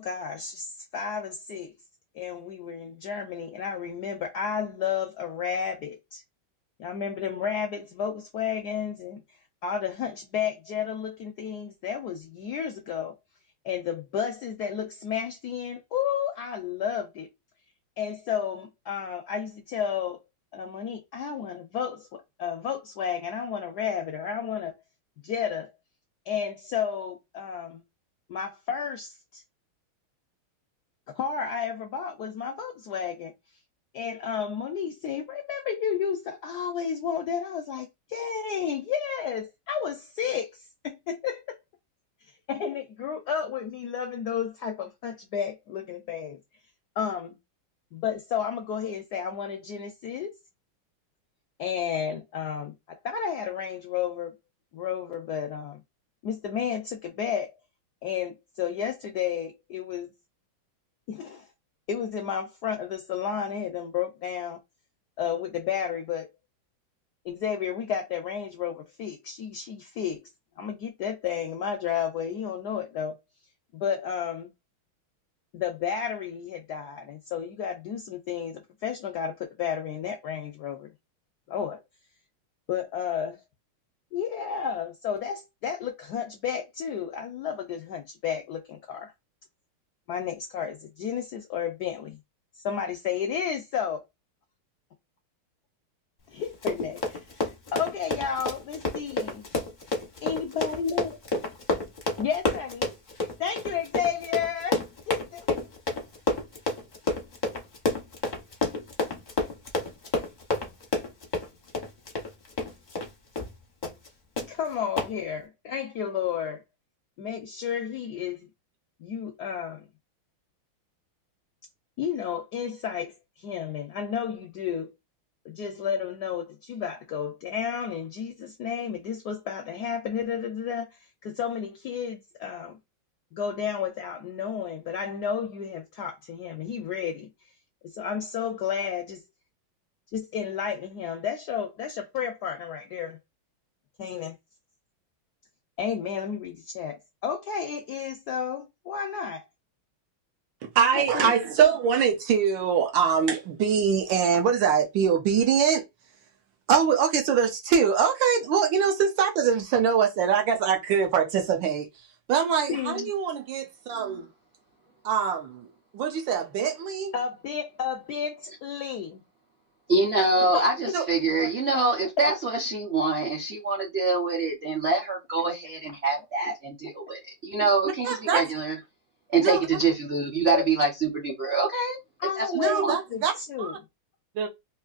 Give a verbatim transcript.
gosh, five or six, and we were in Germany, and I remember I loved a rabbit. Y'all remember them rabbits, Volkswagens, and all the hunchback Jetta looking things? That was years ago. And the buses that looked smashed in. Ooh, I loved it. And so uh, I used to tell uh, Monique, I want a, Volks a Volkswagen, I want a rabbit, or I want a Jetta. And so um, my first car I ever bought was my Volkswagen. And um, Monique said, remember you used to always want that? I was like, dang, yes. I was six. And it grew up with me loving those type of hunchback looking things. Um, but so I'm going to go ahead and say I want a Genesis. And um, I thought I had a Range Rover, Rover, but um, Mister Man took it back. And so yesterday it was... It was in my front of the salon. It had done broke down uh, with the battery. But Xavier, we got that Range Rover fixed. She she fixed. I'm gonna get that thing in my driveway. He don't know it though. But um, the battery had died, and so you got to do some things. A professional got to put the battery in that Range Rover. Lord. But uh, yeah. So that's that look hunchback too. I love a good hunchback looking car. My next car is a Genesis or a Bentley. Somebody say it is so. Okay, okay, y'all. Let's see. Anybody else? Yes, honey. Thank you, Xavier. Come on here. Thank you, Lord. Make sure he is you um you know insights him, and I know you do, but just let him know that you about to go down in Jesus' name, and this was about to happen, because so many kids um go down without knowing. But I know you have talked to him and he ready, and so I'm so glad. Just just enlighten him. That's your that's your prayer partner right there, Canaan. Amen. Let me read the chats. Okay, it is so. Why not? I I still wanted to um be and what is that? Be obedient. Oh, okay. So there's two. Okay. Well, you know, since Doctor Sanoa said, I guess I could participate. But I'm like, how do you want to get some? Um, what'd you say? A Bentley? A bit, a Bentley. You know, I just No. figure, you know, if that's what she want and she want to deal with it, then let her go ahead and have that and deal with it. You know, it can't just be That's regular and take no, it to Jiffy Lube. You got to be like super duper. Okay, if that's I what she No, want. that's love it that's fine. too. The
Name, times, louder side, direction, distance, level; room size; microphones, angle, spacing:
voice 1, 0.0-1.7 2.1-6.2 6.8-9.2 9.6-13.1 13.6-17.3 18.0-20.2 20.5-24.7 25.2-25.7 26.3-27.8 28.3-29.4 31.1-33.3 33.9-41.6 42.5-46.4 47.0-47.4 47.9-50.3 51.6-54.4 54.7-55.8 56.2-57.5 58.0-60.1 61.1-61.5 61.9-64.6 65.2-66.3 67.2-70.2 70.6-73.2 73.7-74.5 75.5-80.9 81.5-81.8 82.7-83.4 84.1-89.1 90.1-92.2 92.6-94.0 96.3-99.4 100.2-101.1 102.2-102.9 103.4-105.5 114.5-116.6 117.2-118.5 119.0-119.8 122.0-124.9 125.4-132.8 133.3-137.3 137.8-139.2 140.1-143.2 144.0-144.4 145.8-149.4 150.9-151.3 162.7-163.1 167.1-169.2 170.5-171.0 175.4-175.5 176.4-176.5 180.5-180.7 182.2-183.8, left 8 dB, 75° left, 0.9 m, -32 dB
Run, 96.5-113.1 113.4-113.5 113.8-114.1 114.4-114.5 115.0-115.1, left 3 dB, 45° left, 0.5 m, -29 dB
voice 2, 150.7-155.8 156.7-161.9 162.3-164.3 165.0-165.7 165.9-167.1 170.9-171.0 178.0-178.5 179.4-179.6 182.5-183.3 183.6-183.7 184.4-184.5, right 7 dB, 70° right, 1.4 m, -23 dB
voice 3, 169.9-178.8 179.3-182.0 182.4-183.0, right 3 dB, 50° right, 0.7 m, -25 dB
4.2 x 2.8 x 2.4 m
omnidirectional pair, 2.3 m